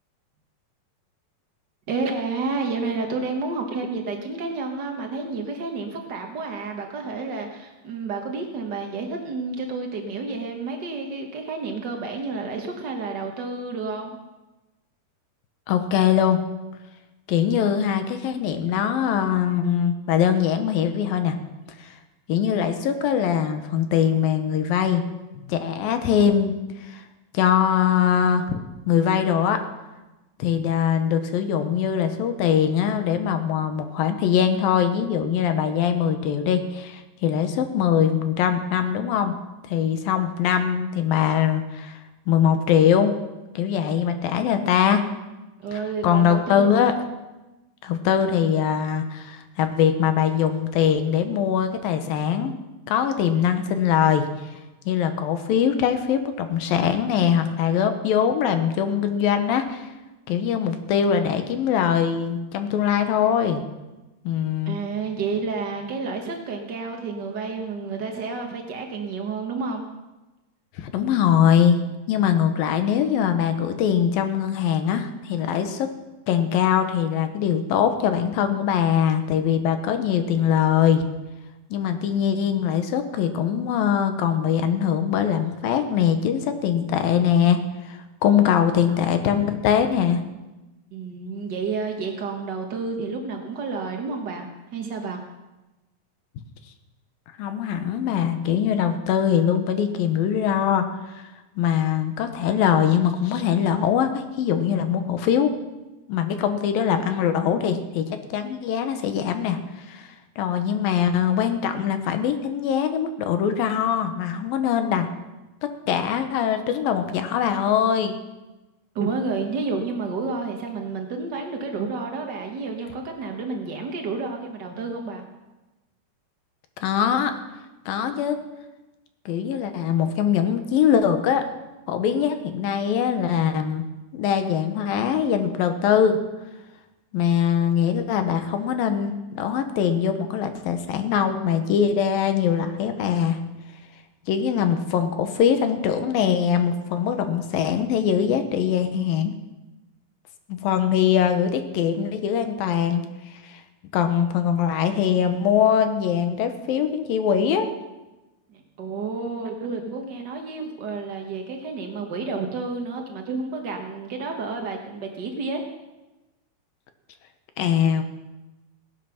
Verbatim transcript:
Ê bà, dạo này là tôi đang muốn học thêm về tài chính cá nhân á, mà thấy nhiều cái khái niệm phức tạp quá à. Bà có thể là, ừm, bà có biết là bà giải thích ừm, cho tôi tìm hiểu về mấy cái, cái cái khái niệm cơ bản như là lãi suất hay là đầu tư được không? Ok luôn, kiểu như hai cái khái niệm đó uh, và đơn giản mà hiểu vậy thôi nè. Kiểu như lãi suất á là phần tiền mà người vay trả thêm cho người vay đồ á, thì đà- được sử dụng như là số tiền á để mà một, một khoảng thời gian thôi. Ví dụ như là bà vay mười triệu đi, thì lãi suất mười phần trăm một năm đúng không, thì sau một năm thì bà mười một triệu, kiểu vậy mà trả cho người ta. Rồi Còn còn đầu đầu tư tư thì á, sao? đầu tư thì à, là việc mà bà dùng tiền để mua cái tài sản có cái tiềm năng sinh lời, như là cổ phiếu, trái phiếu, bất động sản nè, hoặc là góp vốn làm chung kinh doanh á, kiểu như mục tiêu là để kiếm lời trong tương lai thôi. À, Ừm, vậy là cái lãi suất càng cao thì người vay người ta sẽ phải trả càng nhiều hơn đúng không? đúng rồi, nhưng mà ngược lại nếu như mà bà gửi tiền trong ngân hàng á thì lãi suất càng cao thì là cái điều tốt cho bản thân của bà, tại vì bà có nhiều tiền lời. Nhưng mà tuy nhiên lãi suất thì cũng ờ, còn bị ảnh hưởng bởi lạm phát nè, chính sách tiền tệ nè, cung cầu tiền tệ trong kinh tế nè. Ừ, vậy ờ, vậy còn đầu tư thì lúc nào cũng có lời đúng không bà? Hay sao bà? Không hẳn bà, kiểu như đầu tư thì luôn phải đi kèm rủi ro, mà có thể lời nhưng mà cũng có thể lỗ á. Ví dụ như là mua cổ phiếu mà cái công ty đó làm ăn lỗ đi thì chắc chắn cái giá nó sẽ giảm nè. Rồi nhưng mà ờ, quan trọng là phải biết đánh giá cái mức độ rủi ro, mà không có nên đặt tất cả ờ, trứng vào một giỏ bà ơi. Ủa rồi thí dụ như mà rủi ro thì sao mình mình tính toán được cái rủi ro đó bà? Ví dụ như có cách nào để mình giảm cái rủi ro khi mà đầu tư không bà? có có chứ, kiểu như là một trong những chiến lược á phổ biến nhất hiện nay á là đa dạng hóa danh mục đầu tư, mà nghĩa là bà không có nên đổ hết tiền vô một cái loại tài sản đâu, mà chia ra nhiều loại á bà. Kiểu như là một phần cổ phiếu tăng trưởng nè, một phần bất động sản để giữ giá trị dài hạn, một phần thì ờ, gửi tiết kiệm để giữ an toàn, còn phần còn lại thì ờ, mua vàng, trái phiếu, cái chi quỹ á. Ồ, tôi tôi có nghe nói với ờ, là về cái khái niệm mà quỹ đầu tư nữa mà tôi không có gành cái đó bà ơi bà bà chỉ tôi với. À,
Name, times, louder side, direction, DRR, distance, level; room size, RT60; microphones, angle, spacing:
voice 1, 1.9-14.1 45.6-46.9 64.7-69.8 88.9-89.0 90.9-95.2 118.9-125.2 158.5-165.6, right 4 dB, 65° right, 2 dB, 1.0 m, -30 dB
voice 2, 15.7-16.4 17.3-21.4 21.8-21.9 22.3-25.0 25.4-26.5 26.8-27.0 27.3-28.6 28.9-29.6 30.4-39.3 39.7-42.0 42.3-43.1 43.6-45.0 46.0-46.9 47.8-52.5 52.9-54.2 54.9-59.9 60.3-63.6 64.2-64.8 70.8-71.8 72.1-75.9 76.3-81.0 81.7-90.2 97.4-100.9 101.6-105.5 106.1-109.6 109.9-110.1 110.4-115.1 115.6-118.2 126.8-127.3 127.9-128.4 129.3-131.5 131.9-133.8 134.1-136.2 137.1-143.4 144.3-149.3 150.5-153.0 153.4-153.6 153.9-157.7 167.6-168.0, left 8 dB, 90° left, 8 dB, 2.9 m, -22 dB
17.5 x 11.0 x 5.9 m, 1.1 s
omnidirectional pair, 4.1 m